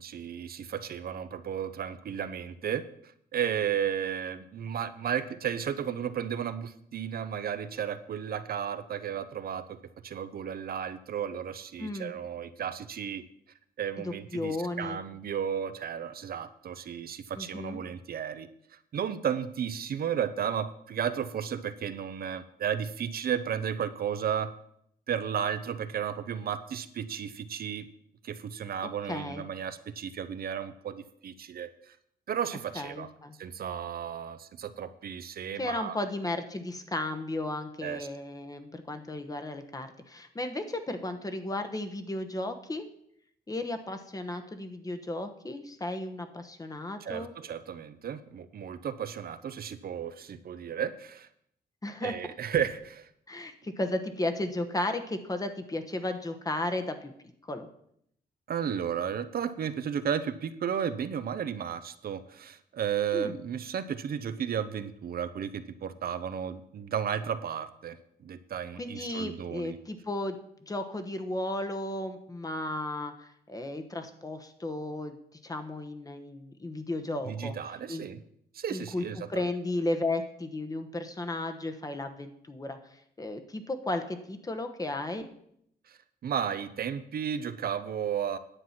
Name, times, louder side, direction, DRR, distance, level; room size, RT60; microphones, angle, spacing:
voice 1, 0.0-2.8 3.3-9.8 10.0-13.2 13.8-18.5 18.9-24.5 25.1-27.9 28.2-32.0 32.3-33.1 33.4-36.0 37.8-38.1 47.0-51.3 52.0-53.1 58.5-69.8 77.3-78.2 78.5-79.5 85.9-88.4, right 8 dB, 65° right, 12 dB, 0.7 m, -33 dB
voice 2, 11.8-12.1 14.0-15.0 17.3-17.8 29.1-29.4 32.7-33.4 35.6-42.8 43.5-47.3 51.8-52.1 53.3-57.1 57.5-57.7 63.1-63.3 68.8-70.4 70.7-75.2 75.4-77.6 77.9-78.0 78.7-79.0 79.3-82.8 83.2-85.3, left 2 dB, 20° left, 7 dB, 1.1 m, -34 dB
10.0 x 7.7 x 5.8 m, 0.71 s
cardioid pair, 115°, 17 cm